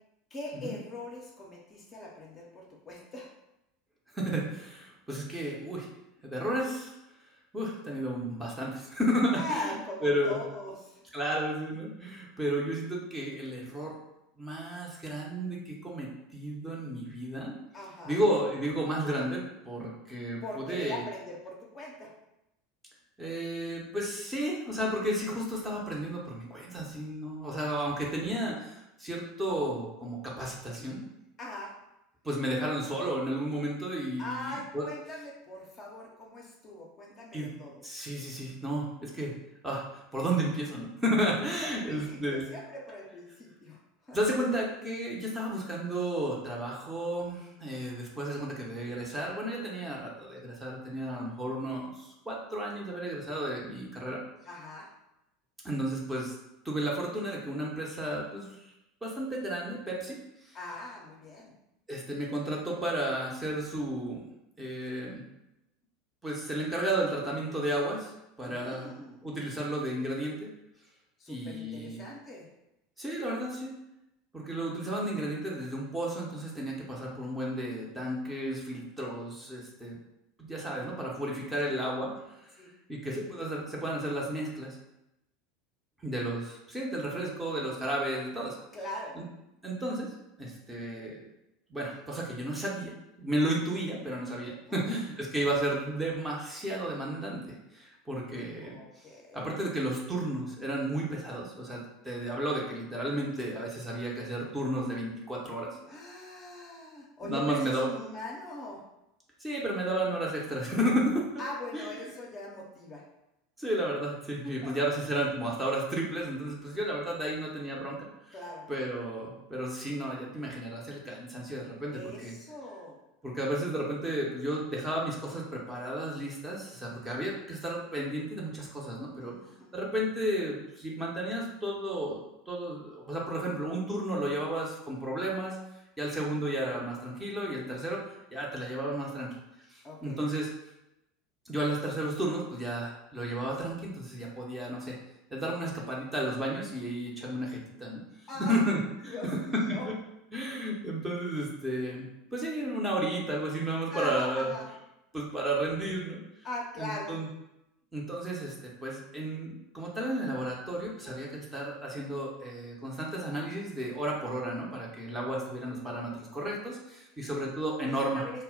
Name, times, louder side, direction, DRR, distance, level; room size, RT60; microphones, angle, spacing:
voice 1, 0.3-3.3 9.3-11.0 17.7-18.2 20.4-22.1 31.4-31.8 34.2-37.7 41.6-44.2 54.5-54.9 60.5-61.5 68.4-69.2 71.2-72.5 81.6-81.7 82.6-82.7 88.7-89.2 94.7-95.0 98.6-99.5 105.9-108.9 111.4-113.0 114.4-115.0 118.3-118.7 121.9-123.0 129.2-129.9 136.5-136.8 139.8-140.2 148.3-148.6 149.1-149.8 153.9-154.7 156.4-157.2 167.9-168.4, left 1 dB, 25° left, -2 dB, 0.6 m, -41 dB
voice 2, 4.1-5.9 6.2-6.9 7.5-10.4 11.1-14.0 14.4-17.5 18.1-21.0 23.2-31.0 32.2-34.9 37.3-37.6 37.8-39.4 39.6-42.5 44.1-54.2 55.6-56.3 56.6-58.5 59.0-60.2 61.9-64.3 64.6-65.2 66.2-68.1 68.4-68.9 69.2-70.5 71.3-72.0 73.0-73.7 74.3-80.0 80.4-82.1 82.9-84.8 86.0-88.6 89.2-89.3 89.6-90.1 90.4-91.2 91.7-92.9 93.2-98.8 99.3-105.8 107.2-107.9 109.4-111.3 111.7-111.9 113.6-118.3 118.7-122.3 123.2-129.3 129.7-132.2 132.5-135.6 136.0-138.0 138.3-139.3 139.7-140.5 141.5-145.0 145.3-148.0 148.4-150.0 150.3-154.5 155.1-156.2 156.8-157.3 157.9-168.2, right 1 dB, 10° right, -3 dB, 0.7 m, -33 dB
2.1 x 2.0 x 3.7 m, 0.89 s
figure-of-eight pair, 75°, 0 cm